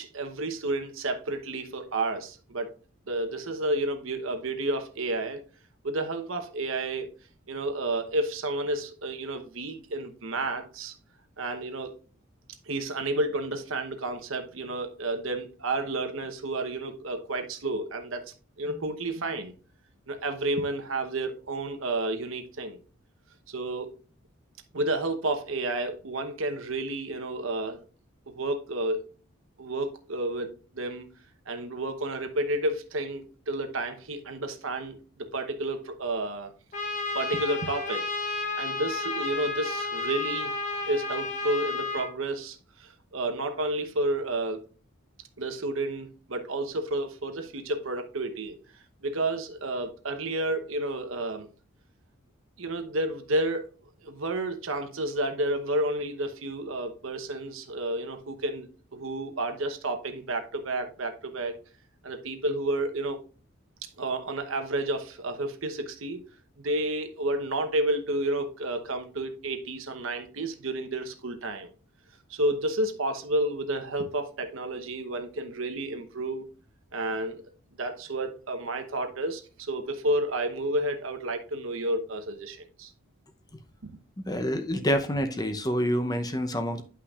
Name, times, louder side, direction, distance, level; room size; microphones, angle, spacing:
voice 1, 0.0-2.7 3.1-5.4 5.8-7.1 7.5-10.9 11.4-11.9 12.7-19.5 20.1-22.8 23.5-23.9 24.7-27.8 28.3-29.0 29.6-31.1 31.5-36.5 37.1-40.5 40.8-44.6 45.4-48.6 49.0-51.5 52.6-53.7 54.0-61.6 62.0-63.2 64.0-66.2 66.6-71.7 72.3-76.5 76.9-77.4 77.8-82.9 83.8-83.9, right 2 dB, 80° right, 1.0 m, -31 dB
Trumpet, 36.7-42.1, left 3 dB, 35° left, 1.1 m, -32 dB
voice 2, 84.3-86.8, equal, 20° left, 0.7 m, -27 dB
9.9 x 5.7 x 2.4 m
head